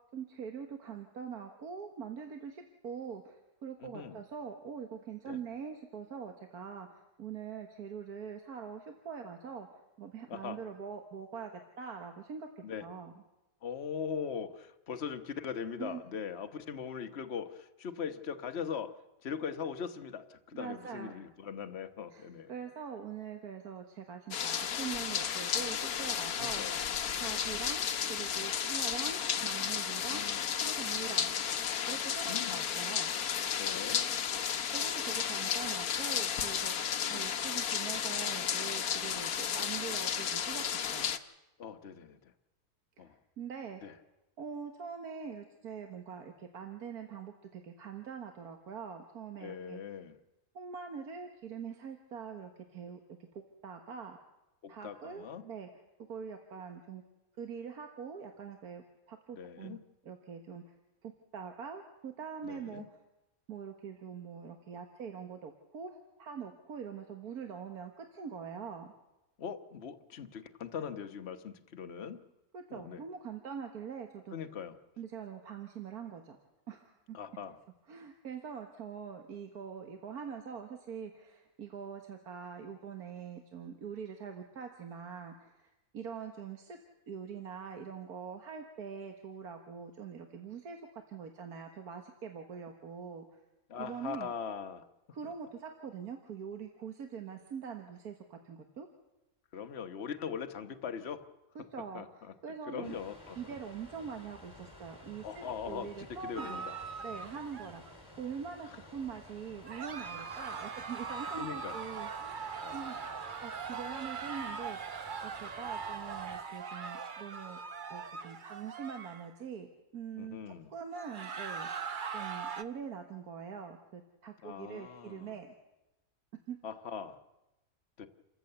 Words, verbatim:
좀 재료도 간단하고 만들기도 쉽고 그럴 것 음흠. 같아서 '어 이거 네. 괜찮네.' 싶어서 제가 오늘 재료를 사러 슈퍼에 가서 뭐 해 아하. '만들어 먹 먹어야겠다.'라고 네. 생각했죠. 어 벌써 좀 기대가 됩니다. 네. 아프신 몸을 이끌고 슈퍼에 직접 가셔서 재료까지 사 오셨습니다. 자 그다음에 무슨 일이 맞아요. 일어났나요? 네네. 그래서 오늘 그래서 제가 진짜 아픈 몸을 이끌고 슈퍼에 가서 네. 닭이랑 그리고 파랑 마늘이랑 그리고 무랑 이렇게 다 사 왔어요. 네. 이것도 되게 간단하고 그래서 어 이틀 지나서 이제 집에서 이제 만들어 보기 시작했어요. 어 네네네네. 어. 근데 네. 어 처음에 이제 뭔가 이렇게 만드는 방법도 되게 간단하더라고요. 처음에 이렇게 네. 통마늘을 기름에 살짝 이렇게 데우 이렇게 볶다가 닭을 볶다가 네 그걸 약간 좀 그릴하고 약간은 왜 네. 밥솥처럼 이렇게 좀 굽다가 그다음에 뭐 네. 뭐 이렇게 좀 뭐 이렇게 야채 이런 거 넣고 파 넣고 이러면서 물을 넣으면 끝인 거예요. 어 뭐 지금 되게 간단한데요 지금 말씀 듣기로는. 어 그죠. 네. 너무 간단하길래 저도 그니까요. 근데 제가 너무 방심을 한 거죠. 아하. 그래서 그래서 저 이거, 이거 하면서 사실 이거 제가 요번에 좀 요리를 잘 못하지만 이런 좀 습 요리나 이런 거 할 때 좋으라고 좀 이렇게 무쇠솥 같은 거 있잖아요. 더 맛있게 먹으려고 이번에 아하. 그런 것도 샀거든요. 그 요리 고수들만 쓴다는 무쇠솥 같은 것도. 그럼요. 요리는 원래 장비빨이죠. 그죠. 그래서 전 그럼요. 기대를 엄청 많이 하고 있었어요. 이 어 습 어어 요리를 진짜 기대가 처음으로 됩니다. 네 하는 거라. '얼마나 깊은 맛이 우러나올까?' 약간 이런 그니까요. 생각을 음 막 기대하면서 했는데 어 제가 좀 이렇게 좀 너무 이렇게 좀 방심한 나머지 음 음흠. 쪼끔은 네 좀 오래 놔둔 거예요 그 닭고기를 아. 기름에. 아하. 네.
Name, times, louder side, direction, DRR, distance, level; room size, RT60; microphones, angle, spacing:
voice 1, 0.1-13.1 15.8-16.0 20.5-21.1 22.1-26.6 27.1-30.3 30.6-31.3 31.9-33.1 34.7-41.1 43.0-43.8 44.4-49.8 50.5-53.0 53.3-54.2 54.7-55.7 56.1-57.0 57.4-59.8 60.0-60.6 61.0-62.8 63.5-68.9 72.5-74.3 75.0-76.4 76.7-77.2 77.9-86.8 87.1-93.3 93.8-94.3 95.1-98.9 101.6-103.0 103.4-106.6 107.0-113.0 113.4-117.6 117.9-119.7 119.9-120.4 120.7-121.7 122.1-125.5 126.5-126.6, right 6 dB, 80° right, 4 dB, 1.9 m, -43 dB
voice 2, 3.8-4.2 5.3-5.4 10.3-10.6 12.6-12.9 13.6-22.5 26.4-26.8 30.1-30.5 32.3-32.6 33.6-34.1 41.6-42.3 43.0-43.2 43.8-43.9 49.4-50.1 54.6-55.4 59.3-59.8 62.4-62.9 69.4-72.2 72.7-73.0 74.3-74.7 77.1-77.6 93.7-94.8 95.2-95.3 99.5-101.2 101.9-102.3 102.7-103.5 105.2-106.8 108.7-108.8 111.4-111.8 112.6-113.2 120.2-120.7 124.4-125.3 126.6-127.2 128.0-128.1, left 7 dB, 45° left, 8 dB, 1.3 m, -41 dB
memorial crash rainbuildup, 24.3-41.2, left 8 dB, 75° left, 1.5 m, -33 dB
sound 1, 102.8-116.4, left 1 dB, 15° left, 2.6 m, -54 dB
sound 2, 106.4-107.9 109.7-119.3 120.9-122.6, right 6 dB, 40° right, 0.8 m, -41 dB
28.5 x 14.0 x 8.0 m, 0.98 s
omnidirectional pair, 1.6 m